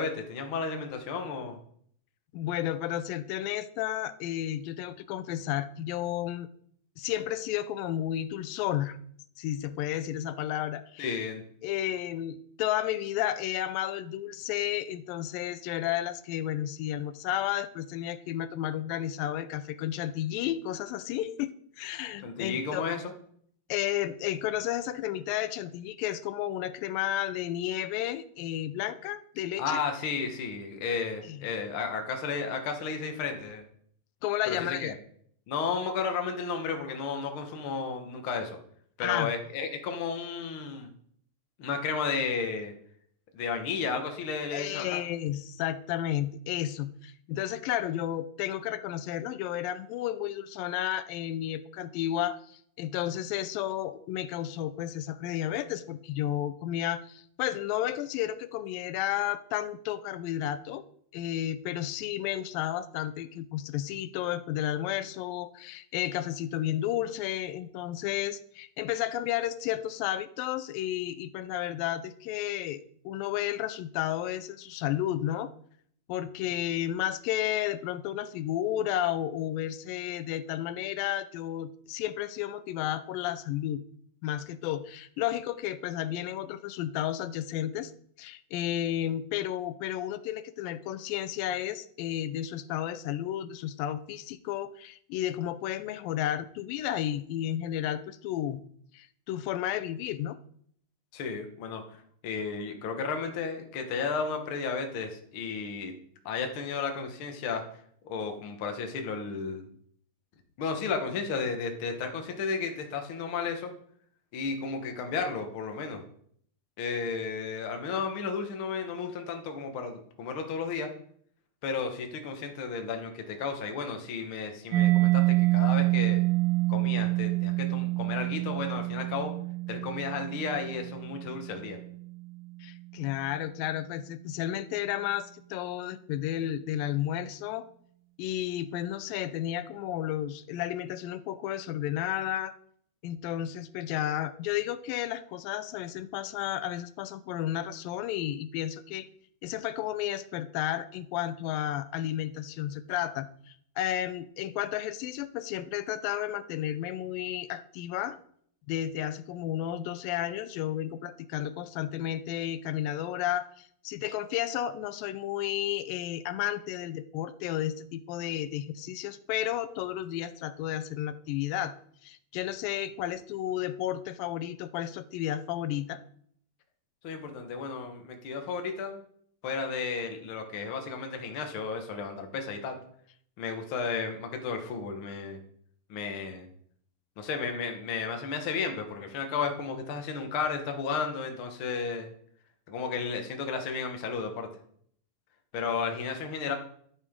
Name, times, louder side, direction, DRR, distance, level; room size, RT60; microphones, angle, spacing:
voice 1, 0.0-1.6 11.0-11.4 22.2-23.0 29.6-33.6 34.4-34.9 35.5-38.6 39.0-40.9 41.6-42.7 43.3-45.0 101.1-101.8 102.2-105.9 106.2-107.6 108.0-109.7 110.6-113.7 114.3-116.0 116.8-120.9 121.6-126.2 126.7-129.3 129.7-131.8 177.0-179.0 179.4-182.8 183.4-185.4 185.9-186.5 187.2-192.1 192.7-194.5 195.5-196.5, left 5 dB, 60° left, 4 dB, 1.4 m, -33 dB
voice 2, 2.3-6.5 7.0-9.0 9.4-11.2 11.6-21.5 21.8-23.0 23.7-29.8 31.2-31.4 34.2-35.0 39.0-39.3 44.5-60.8 61.1-75.5 76.1-83.8 84.2-87.9 88.2-98.6 98.9-100.4 132.6-137.7 138.2-142.5 143.0-149.1 149.4-158.2 158.7-171.8 172.0-176.0, left 12 dB, 90° left, 13 dB, 2.3 m, -32 dB
Mallet percussion, 124.7-132.2, right 20 dB, 85° right, 2.5 m, -27 dB
12.5 x 6.7 x 3.6 m, 0.63 s
omnidirectional pair, 3.9 m